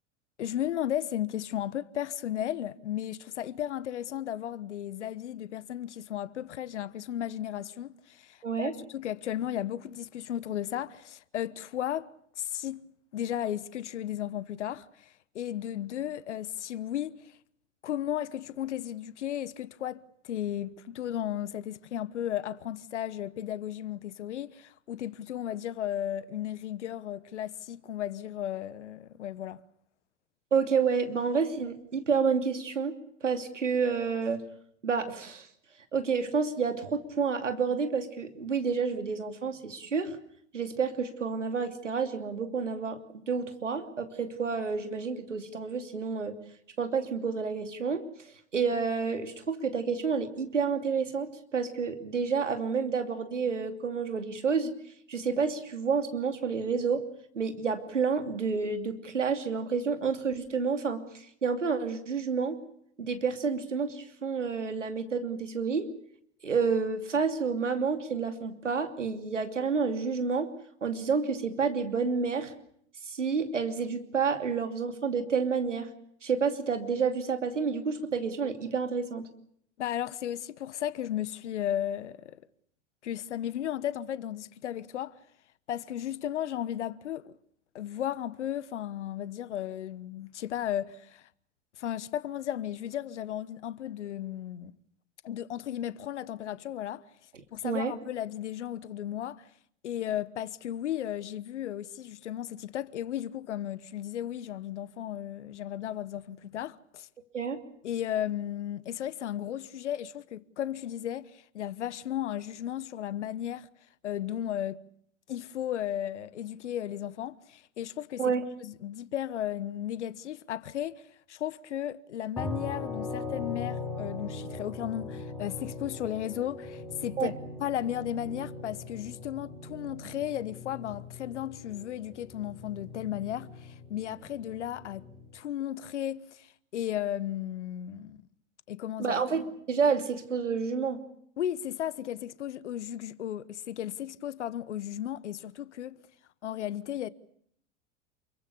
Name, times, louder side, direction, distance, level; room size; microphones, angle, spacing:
voice 1, 0.4-12.1 12.4-12.9 13.1-17.3 17.8-29.6 79.8-82.4 83.0-85.2 85.7-87.3 87.7-91.2 91.8-94.7 95.2-97.0 97.5-99.4 99.8-107.1 107.8-113.7 114.0-114.8 115.3-118.3 118.6-121.0 121.3-135.0 135.3-138.2 138.7-139.2 141.4-146.0 146.4-147.1, left 11 dB, 75° left, 1.2 m, -35 dB
voice 2, 8.4-8.7 30.5-32.9 33.2-34.4 34.8-35.5 35.9-40.2 40.5-43.0 43.3-46.4 46.8-48.0 48.5-54.7 55.1-57.0 57.3-62.6 63.0-65.9 66.4-70.5 70.8-72.5 73.0-75.9 76.2-79.3 97.6-97.9 107.3-107.6 118.2-118.4 127.2-127.3 139.0-141.0, right 5 dB, 90° right, 2.9 m, -29 dB
sound 1, 122.4-135.3, left 3 dB, ahead, 6.1 m, -40 dB
28.5 x 23.0 x 6.8 m
hypercardioid pair, 90°, 36 cm